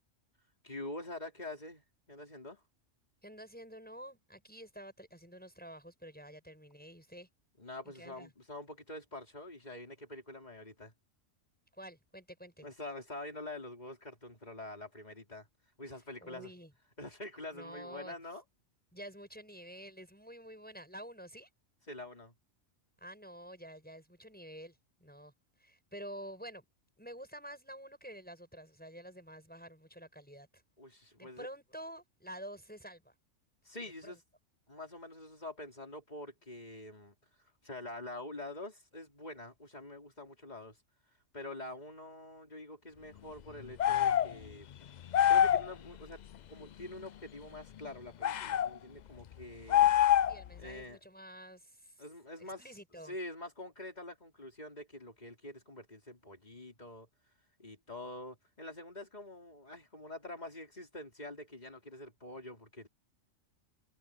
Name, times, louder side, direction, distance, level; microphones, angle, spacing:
voice 1, 0.6-2.6 7.6-10.9 12.6-15.5 15.8-16.5 17.0-18.4 21.9-22.3 30.8-31.5 33.6-34.2 34.7-40.8 41.3-44.7 45.3-46.2 46.5-49.9 50.6-51.0 52.0-52.7 53.0-57.1 57.6-62.9, left 1 dB, 35° left, 4.2 m, -46 dB
voice 2, 3.2-7.3 7.8-8.3 11.7-12.7 16.2-16.7 17.5-18.2 18.9-21.5 23.0-26.6 27.0-30.6 31.2-33.1 34.0-34.2 50.3-52.0 52.4-53.1, equal, 5° left, 7.9 m, -49 dB
sound 1, 43.8-44.3 45.1-45.7 48.2-48.7 49.7-50.5, left 10 dB, 65° left, 0.4 m, -25 dB
omnidirectional pair, 1.3 m